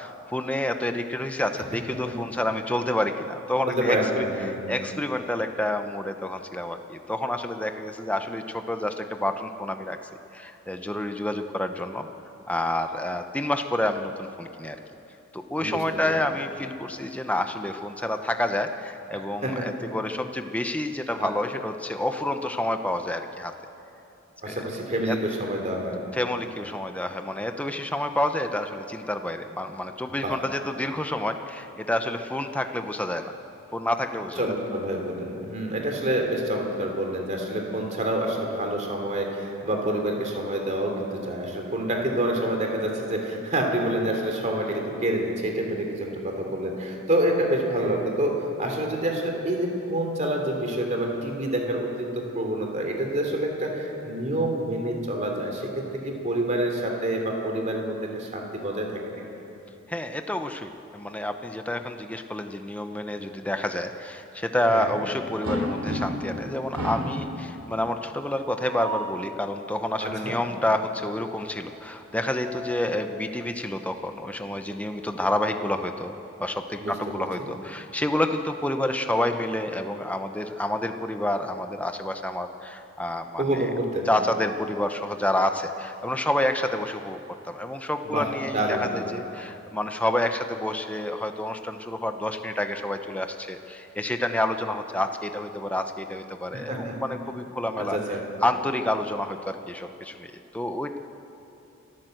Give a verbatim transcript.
ফোনে এত অ্যাডিক্টেড হইছি আচ্ছা দেখি তো ফোন ছাড়া আমি চলতে পারি কিনা। তখন বলতে একটা পারেন, এক্সপেরি হ্যাঁ, হ্যাঁ। এক্সপেরিমেন্টাল একটা মুডে তখন ছিলাম আরকি। তখন আসলে দেখা গেছে যে আসলেই ছোট জাস্ট একটা বাটন ফোন আমি রাখছি। এ জরুরি যোগাযোগ করার জন্য। আর আ তিন মাস পরে আমি নতুন ফোন কিনি আরকি। তো ওই বুঝতে সময়টায় পেরেছি। আমি ফিল করছি যে না আসলে ফোন ছাড়া থাকা যায় এবং এতে করে সবচেয়ে বেশি যেটা ভালো হয় সেটা হচ্ছে অফুরন্ত সময় পাওয়া যায় আরকি হাতে। যে পাশাপাশি এত ফ্যামিলিকেও সময় দেওয়া হয়। ফ্যামিলিকেও সময় দেওয়া হয়। মানে এত বেশি সময় পাওয়া যায় এটা আসলে চিন্তার বাইরে। মা মানে চব্বিশ ঘন্টা বাহ! যেহেতু দীর্ঘ সময়, এটা আসলে ফোন থাকলে বোঝা যায় না। ফোন না থাকলে বোঝা যায়। চমৎকারভাবে বললেন। হুম, এটা আসলে বেশ চমৎকার বললেন যে আসলে ফোন ছাড়াও আসলে ভালো সময় বা পরিবারকে সময় দেওয়াও কিন্তু যায়। আসলে ফোনটা কিন্তু অনেক সময় দেখা যাচ্ছে যে আপনি বললেন যে আসলে সময়টা কিন্তু কেড়ে নিচ্ছে। এই টাইপের কিছু একটা কথা বললেন। তো এটা বেশ ভালো লাগলো। তো আসলে যদি আসলে এই যে ফোন চালার যে বিষয়টা বা টিভি দেখার অতিরিক্ত প্রবণতা, এটা যদি আসলে একটা নিয়ম মেনে চলা যায়, সেক্ষেত্রে কি পরিবারের সাথে বা পরিবারের মধ্যে একটা শান্তি বজায় থাকে নাকি? হ্যাঁ, এটা অবশ্যই। মানে আপনি যেটা এখন জিজ্ঞেস করলেন যে নিয়ম মেনে যদি দেখা যায়, সেটা হ্যাঁ, হ্যাঁ। অবশ্যই পরিবারের মধ্যে শান্তি আনে। যেমন আমি মানে আমার ছোটবেলার কথাই বারবার বলি। কারণ তখন আসলে আচ্ছা। নিয়মটা হচ্ছে ঐরকম ছিল। দেখা যাইত যে এ বিটিভি ছিল তখন। ওই সময় যে নিয়মিত ধারাবাহিকগুলা হইতো বা সাপ্তাহিক বুঝতে নাটকগুলা পেরেছি। হইতো, সেগুলা কিন্তু পরিবারের সবাই মিলে এবং আমাদের আমাদের পরিবার, আমাদের আশেপাশে আমার আ মানে উপভোগ করতেন। চাচাদের পরিবার সহ যারা আছে, আমরা সবাই একসাথে বসে উপভোগ করতাম। এবং সবগুলা বাহ! নিয়েই দারুণ, দেখা যায় যে দারুণ। মানে সবাই একসাথে বসে হয়তো অনুষ্ঠান শুরু হওয়ার দশ মিনিট আগে সবাই চলে আসছে। এসে এটা নিয়ে আলোচনা হচ্ছে। আজকে এটা হইতে পারে, আজকে এটা হইতে পারে। এবং মানে খুবই খোলামেলা আচ্ছা, আচ্ছা। আন্তরিক আলোচনা হইতো আরকি সবকিছু নিয়ে। তো ওই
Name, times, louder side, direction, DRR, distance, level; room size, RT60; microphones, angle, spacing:
voice 1, 0.0-4.0 4.5-10.0 10.3-12.1 12.5-14.8 15.3-23.5 24.5-24.6 25.1-25.2 26.1-33.3 33.7-34.4 59.9-76.1 76.4-83.7 84.1-87.2 87.4-98.0 98.4-101.0, left 1 dB, 5° left, 6 dB, 0.8 m, -29 dB
voice 2, 3.6-4.7 15.6-15.8 16.1-16.2 19.1-19.7 21.2-21.3 24.4-26.0 30.2-30.4 34.4-48.3 48.6-59.2 64.7-65.0 70.0-70.4 76.8-77.5 83.4-84.1 88.0-88.3 88.5-88.9 96.5-96.9 97.8-98.2, right 1 dB, 35° right, 2 dB, 3.2 m, -27 dB
sound 1, 65.4-66.4 66.7-67.2 68.5-69.2 71.9-72.9 74.3-74.5 74.9-75.0 76.5-77.8, equal, 75° right, 3.1 m, -33 dB
28.5 x 13.5 x 7.8 m, 2.9 s
head